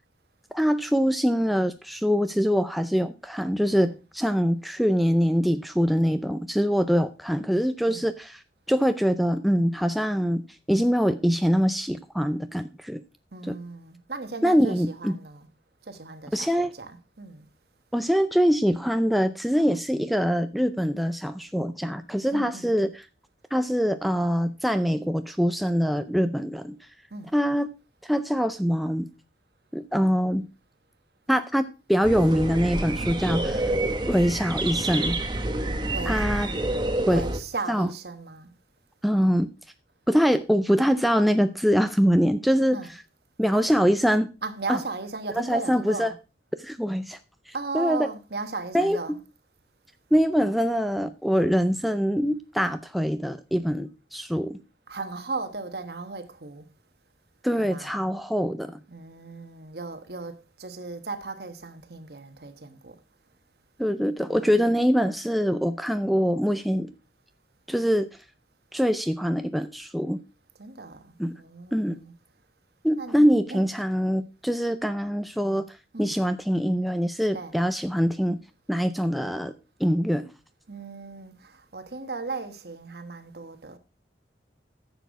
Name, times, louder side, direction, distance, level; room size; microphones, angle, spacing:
voice 1, 0.5-8.4 8.7-13.0 13.5-13.6 14.4-15.2 16.3-16.7 17.9-22.9 23.5-26.8 27.3-27.7 28.0-29.1 29.7-30.5 31.3-33.7 34.1-35.2 36.1-36.5 37.1-37.2 37.7-37.9 39.0-39.5 40.1-42.8 43.4-44.3 44.7-44.8 45.4-46.1 46.6-47.2 47.5-48.1 48.7-49.2 50.1-54.6 57.4-58.8 63.8-66.9 67.7-68.1 68.7-70.2 71.2-71.3 71.7-72.0 72.8-78.4 78.7-79.5 79.8-80.3, equal, ahead, 0.4 m, -24 dB
voice 2, 13.3-15.5 15.8-17.5 22.3-22.7 27.1-27.4 35.9-36.2 37.1-38.5 42.7-43.0 44.4-46.1 47.5-49.2 54.9-56.7 57.6-58.0 58.9-63.0 64.3-64.7 70.6-72.1 73.0-73.7 75.9-76.2 77.3-77.6 80.7-83.8, right 3 dB, 60° right, 1.2 m, -36 dB
sound 1, 32.0-37.4, right 1 dB, 25° right, 1.0 m, -28 dB
10.5 x 7.0 x 4.6 m
head